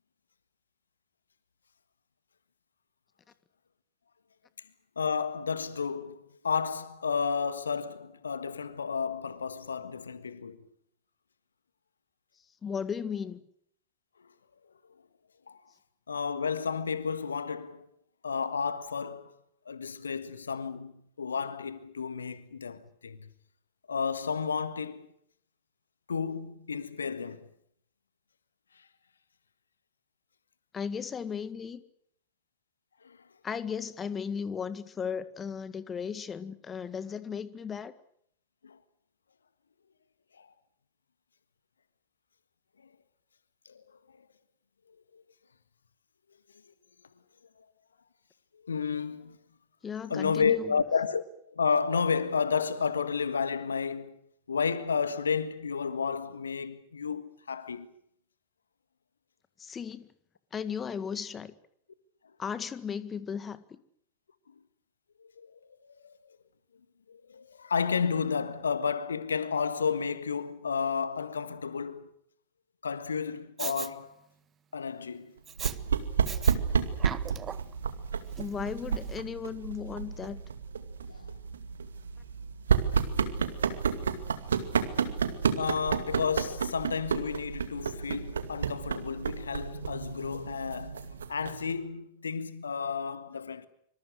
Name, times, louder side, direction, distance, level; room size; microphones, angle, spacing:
voice 1, 5.0-10.6 15.5-15.6 16.1-17.9 18.2-19.3 19.6-23.3 23.9-25.1 26.1-27.5 33.0-33.2 38.6-38.8 40.4-40.5 43.6-43.8 45.1-45.2 48.6-49.4 50.1-54.2 54.5-57.9 65.2-66.4 67.1-72.1 72.8-74.2 74.7-75.3 81.1-81.3 85.6-93.7, left 6 dB, 70° left, 1.6 m, -32 dB
voice 2, 12.6-13.4 30.7-31.8 33.4-37.9 49.8-50.8 59.6-60.1 60.5-61.5 62.4-63.8 78.4-80.4, left 6 dB, 20° left, 1.8 m, -36 dB
Respiratory sounds, 73.6-73.9 75.5-75.8 76.2-76.6 76.9-77.7 78.4-78.5, right 8 dB, 25° right, 1.5 m, -38 dB
sound 1, 75.6-91.7, right 6 dB, 70° right, 2.4 m, -31 dB
26.0 x 26.0 x 6.4 m
figure-of-eight pair, 90°, 0 cm